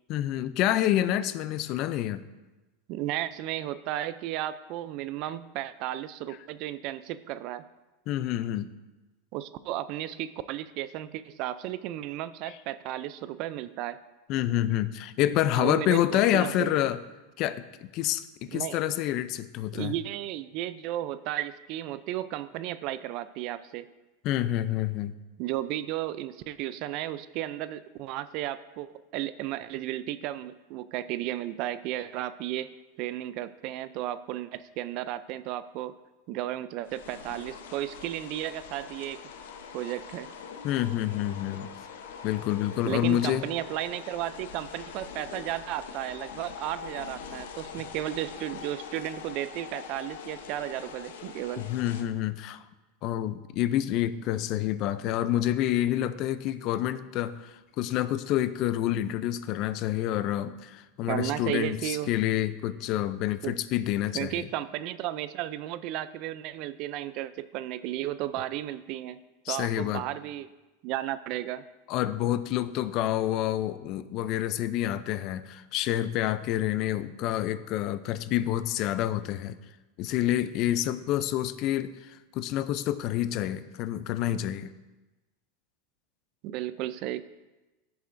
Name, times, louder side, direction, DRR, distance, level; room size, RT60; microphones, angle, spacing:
voice 1, 0.1-2.2 8.1-8.7 14.3-17.0 17.4-19.9 24.2-25.1 40.6-41.7 42.2-43.5 51.6-52.6 53.0-64.5 69.5-70.0 71.9-79.6 80.0-84.7, left 12 dB, 40° left, 14 dB, 0.4 m, -28 dB
voice 2, 2.9-7.6 9.3-14.0 15.6-16.7 18.5-18.8 19.7-23.9 25.4-32.7 33.0-35.9 36.3-39.2 39.7-40.3 42.8-51.6 61.1-62.1 63.4-63.6 64.1-69.2 69.5-70.5 70.8-71.6 86.4-87.3, right 13 dB, 45° right, 15 dB, 0.4 m, -34 dB
Wind Rustles Leaves on Branch as Train Goes By, 36.8-52.0, left 6 dB, 85° left, 0.8 m, -43 dB
15.0 x 6.9 x 2.6 m, 1.1 s
supercardioid pair, 150°, 0 cm